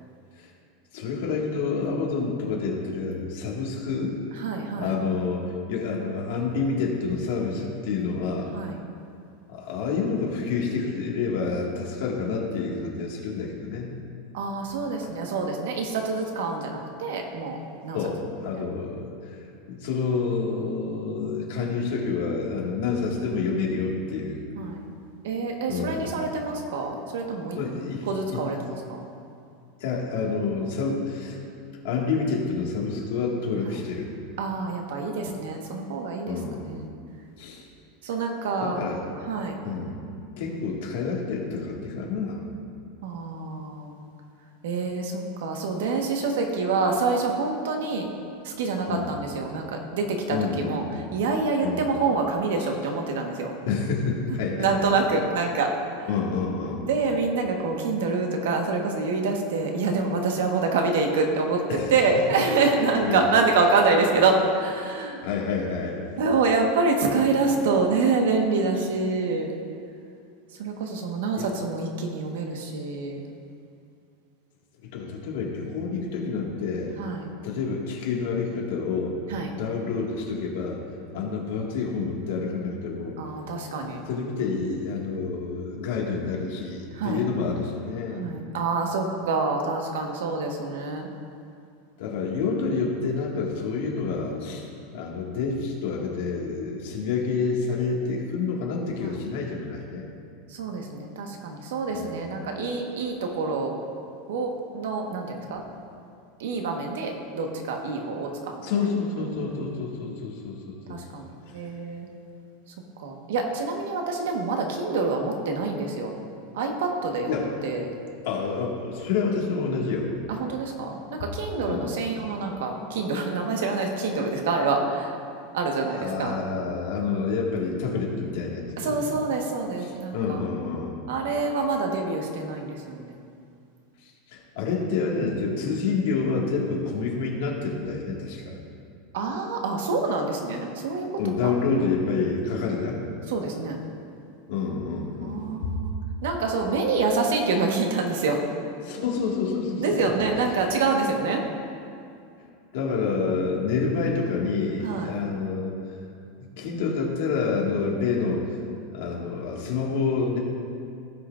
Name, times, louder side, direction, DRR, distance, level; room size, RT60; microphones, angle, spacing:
voice 1, 0.9-4.2 4.8-8.5 9.5-14.0 17.9-19.1 19.7-24.4 25.7-26.1 27.5-28.5 29.8-31.4 31.8-34.1 36.3-36.7 37.4-37.6 38.6-39.0 39.6-40.0 40.4-42.4 48.9-49.1 50.3-51.0 51.6-51.8 52.6-52.7 53.7-54.7 56.1-56.8 61.7-61.9 63.0-63.2 65.2-66.0 71.3-71.5 74.8-76.9 77.4-79.1 79.5-80.8 81.1-83.2 83.8-88.3 92.0-94.7 94.9-100.0 101.9-102.1 108.6-111.0 117.3-117.5 118.2-120.1 121.6-122.0 126.0-129.0 129.8-131.0 134.3-138.6 141.2-143.0 144.5-145.7 148.8-150.0 152.4-152.5 152.7-155.7 156.4-158.4 158.9-160.4, left 4 dB, 60° left, -2 dB, 1.8 m, -28 dB
voice 2, 4.4-4.9 8.5-8.8 14.3-17.6 17.8-18.0 18.6-18.7 24.6-24.8 25.2-27.6 28.0-29.1 34.4-36.4 36.6-36.9 38.0-38.8 39.2-39.6 43.0-44.0 44.6-48.1 48.4-50.8 51.1-53.5 54.6-55.7 56.0-56.1 56.8-65.3 66.2-69.5 70.6-73.2 77.0-77.3 79.3-79.5 81.1-81.3 83.2-84.0 86.9-87.2 88.1-91.1 99.0-99.2 100.5-103.7 104.3-105.6 106.4-108.7 109.2-109.8 110.9-112.1 113.0-116.1 116.5-117.9 120.3-125.1 125.5-126.3 128.8-130.4 131.1-133.2 139.1-141.1 141.4-141.5 143.3-143.8 145.2-145.9 146.2-148.4 149.8-151.4 154.8-155.1, right 4 dB, 85° right, 2 dB, 1.3 m, -26 dB
17.0 x 6.0 x 2.5 m, 2.4 s
supercardioid pair, 180°, 0 cm